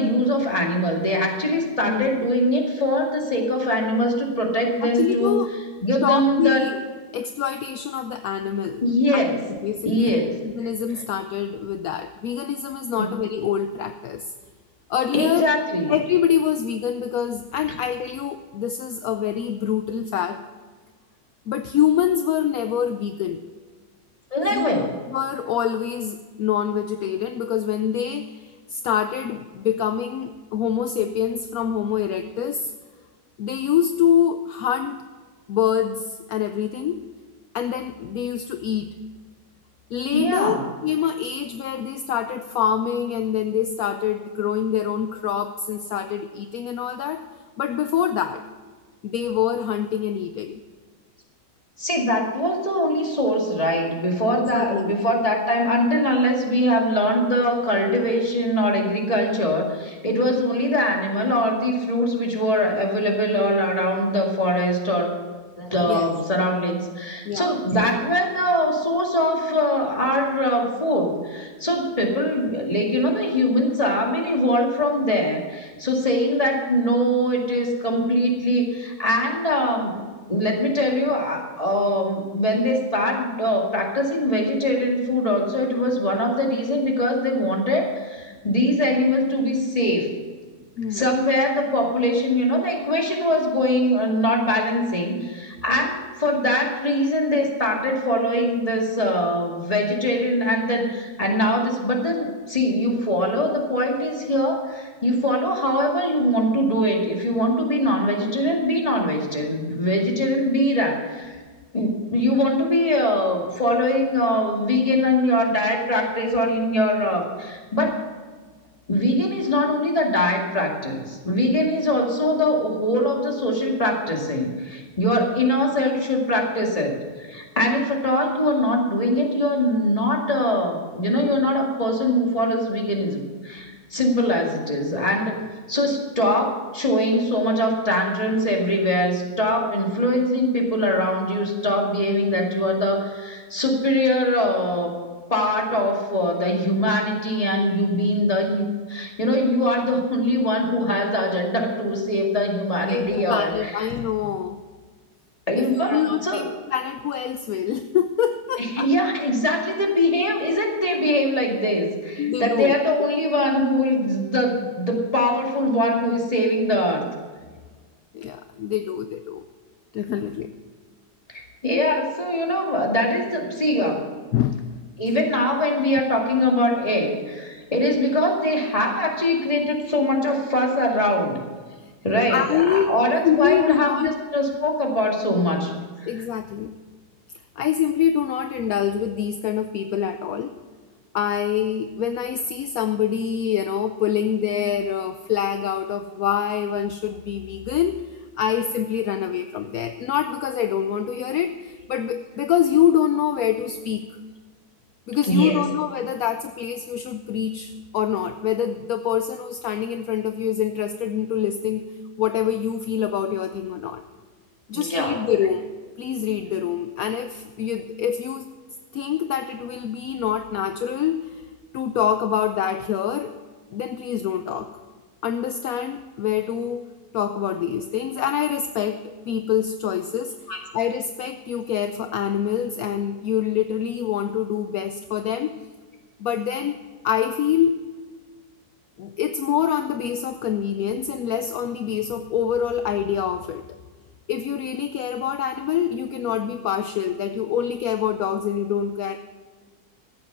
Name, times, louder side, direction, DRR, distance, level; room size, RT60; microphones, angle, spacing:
voice 1, 0.0-5.4 5.8-6.6 8.8-9.4 9.9-10.3 10.9-11.0 12.9-13.1 15.1-15.9 24.3-24.9 40.1-40.6 51.8-65.1 65.6-80.0 80.3-90.1 90.9-111.4 111.7-118.0 118.9-135.4 135.7-144.9 145.3-153.9 155.5-156.4 158.6-167.1 171.3-174.0 175.0-181.4 182.0-185.7 186.0-186.1 205.3-205.6 214.7-215.1 230.5-230.6, left 1 dB, 20° left, 0 dB, 2.2 m, -22 dB
voice 2, 1.9-2.3 4.8-5.5 6.0-6.8 7.1-8.8 9.1-14.3 14.9-15.4 15.9-20.4 21.5-23.4 24.4-24.8 25.1-32.7 33.4-35.0 35.5-37.0 37.5-39.0 39.9-47.3 47.6-48.4 49.0-50.6 54.4-54.9 65.9-66.1 67.2-67.9 90.8-91.1 152.9-154.6 155.6-158.9 162.2-162.7 163.0-163.1 168.1-169.4 169.9-170.5 174.3-174.6 181.8-181.9 182.3-183.0 183.2-184.1 186.0-186.7 187.6-190.5 191.1-204.1 205.1-211.9 212.2-214.0 214.7-215.7 216.0-218.5 218.9-221.4 221.7-223.4 223.7-224.7 225.2-226.9 227.1-235.6 236.2-236.8 237.0-237.9 239.0-243.8 244.3-249.2, left 10 dB, 70° left, 9 dB, 1.0 m, -25 dB
14.0 x 8.4 x 6.7 m, 1.5 s
omnidirectional pair, 1.7 m